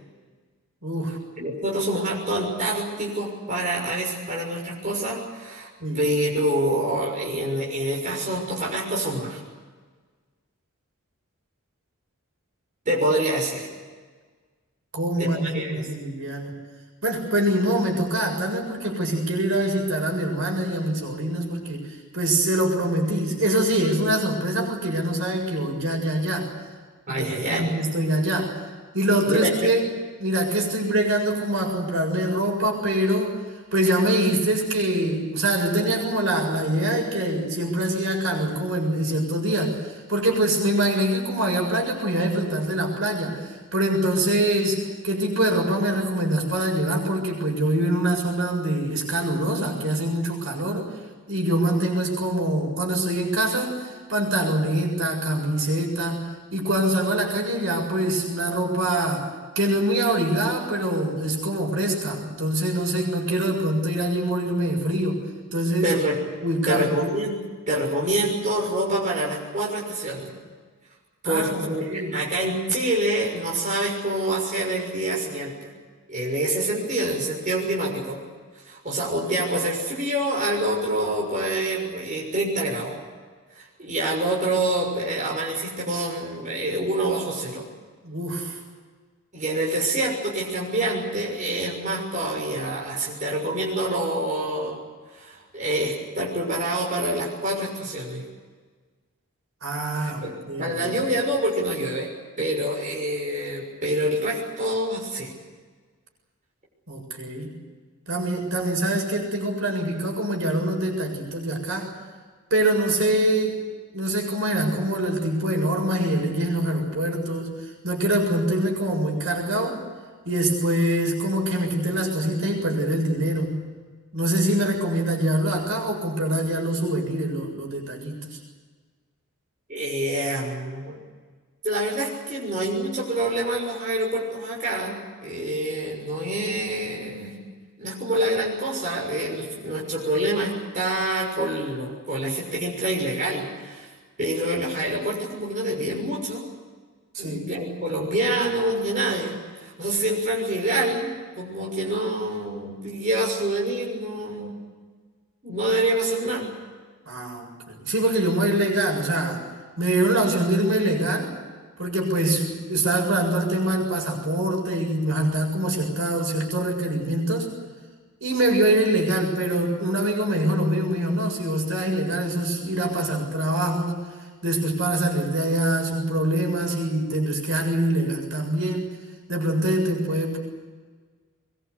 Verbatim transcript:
Uf, nosotros somos fantásticos para, a veces para nuestras cosas, pero en, en el caso de Antofagasta son más, te podría decir. Te ¿Cómo podría así, decir. Viviana? Bueno, pues ni modo, me toca adaptarme porque pues sí quiero ir a visitar a mi hermana y a mis sobrinos porque pues se lo prometí. Eso sí, es una sorpresa porque ya no sabe que voy ya, ya, ya. Ay, Entonces ay, también ay. estoy allá. Y lo otro es que, mira que estoy bregando como a comprarme ropa, pero pues ya me dijiste que, o sea, yo tenía como la, la idea de que siempre hacía calor como en, en ciertos días, porque pues me imaginé que como había playa, podía disfrutar de la playa. Pero entonces, ¿qué tipo de ropa me recomendás para llevar? Porque pues yo vivo en una zona donde es calurosa, que hace mucho calor, y yo mantengo es como, cuando estoy en casa, pantaloneta, camiseta, y cuando salgo a la calle ya pues una ropa que no es muy abrigada, pero es como fresca. Entonces, no sé, no quiero de pronto ir allí y morirme de frío. Te, Entonces, re- te ubicarme. recomiendo, te recomiendo ropa para las cuatro estaciones. Ah, Porque acá en Chile no sabes cómo va a ser el día siguiente. En ese sentido, en el sentido climático. O sea, un día puede ser frío, al otro puede eh, treinta grados. Y al otro eh, amaneciste con eh, uno bajo cero. uf. Y en el desierto, que es cambiante, es más todavía. Así te recomiendo lo- eh, estar preparado para las cuatro estaciones. Ah, ok, Para la ok. lluvia no, porque no llueve, pero, eh, pero el resto sí. Ok. También, también sabes que tengo planificado como ya unos detallitos de acá, pero no sé, no sé cómo eran como el tipo de normas y de leyes en los aeropuertos. No quiero de pronto irme como muy cargado y después como que me quiten las cositas y perder el dinero. No sé si me recomienda llevarlo acá o comprar allá los souvenirs, los, los detallitos. Eh, la verdad es que no hay mucho problema en los aeropuertos acá. Eh, no es, no es como la gran cosa. Eh, nuestro problema está con, con la gente que entra ilegal. Pero en los aeropuertos como que no te piden mucho. Ni a Sí. los colombianos, ni a nadie. O sea, si entran legal, como que no lleva souvenir, no, no debería pasar nada. Ah, ok. Sí, porque yo me voy a ir legal, o sea, me dieron la opción de irme legal, porque pues estaba esperando el tema del pasaporte y me faltaban como cierta- ciertos requerimientos, y me vio ir ilegal, pero un amigo me dijo lo mismo, me dijo, no, si vos te vas ilegal, eso es ir a pasar trabajos, después para salir de allá son problemas y tendrás que salir ilegal también, de pronto te puede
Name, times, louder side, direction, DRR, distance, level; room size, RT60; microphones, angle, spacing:
voice 1, 0.8-1.2 5.8-6.0 14.9-16.5 17.0-26.5 27.1-28.6 28.9-29.8 30.2-33.4 33.7-50.9 51.3-59.3 59.6-65.2 65.5-65.9 66.4-67.0 71.2-72.2 88.0-88.6 99.6-100.9 106.9-107.5 108.1-111.9 112.5-113.6 113.9-119.8 120.3-123.6 124.1-128.4 147.1-147.5 157.1-159.4 159.8-161.3 161.8-167.5 168.2-174.0 174.4-178.9 179.3-180.4, right 1 dB, 65° right, 2 dB, 7.2 m, -24 dB
voice 2, 1.4-5.7 5.9-9.4 12.8-13.7 15.2-15.8 27.1-27.7 29.1-29.7 65.8-66.2 66.7-67.4 67.7-70.3 71.2-75.7 76.1-78.2 78.6-83.0 83.5-87.7 89.3-94.8 95.1-98.2 100.0-102.1 102.4-105.3 129.7-131.0 131.6-135.0 135.2-137.3 137.8-143.9 144.2-146.5 147.2-151.1 151.4-154.5 155.4-156.5, right 1 dB, 35° right, -2 dB, 6.5 m, -26 dB
23.0 x 23.0 x 8.3 m, 1.4 s
head